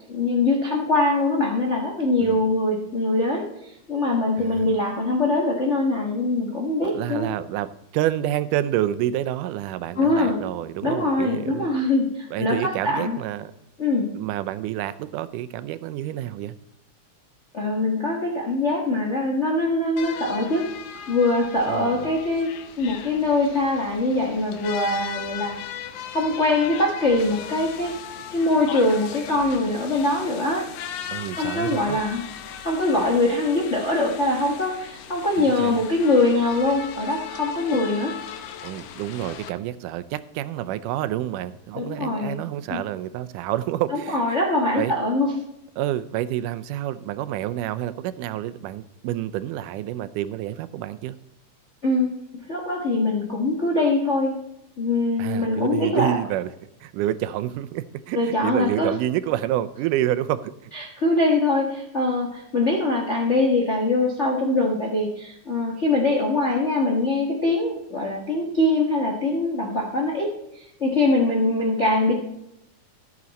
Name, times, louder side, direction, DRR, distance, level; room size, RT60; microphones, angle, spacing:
voice 1, 0.1-3.5 3.9-7.3 9.9-10.4 10.8-13.2 13.8-14.1 17.5-20.7 21.1-25.7 26.1-28.0 28.3-30.7 31.4-32.2 32.6-38.1 41.7-42.4 42.7-42.8 43.9-45.4 51.8-54.4 54.8-56.1 58.1-58.9 60.7-72.1, left 2 dB, 55° left, 0 dB, 0.7 m, -23 dB
voice 2, 4.4-4.7 6.9-11.7 12.3-13.5 14.1-16.6 21.7-22.1 31.1-32.0 35.4-35.8 38.6-44.4 44.8-44.9 45.8-51.2 55.2-56.5 56.8-60.7, right 13 dB, 85° right, 14 dB, 2.1 m, -28 dB
sound 1, 20.0-39.5, left 9 dB, 75° left, 2.2 m, -38 dB
13.5 x 7.5 x 4.1 m, 0.84 s
omnidirectional pair, 3.6 m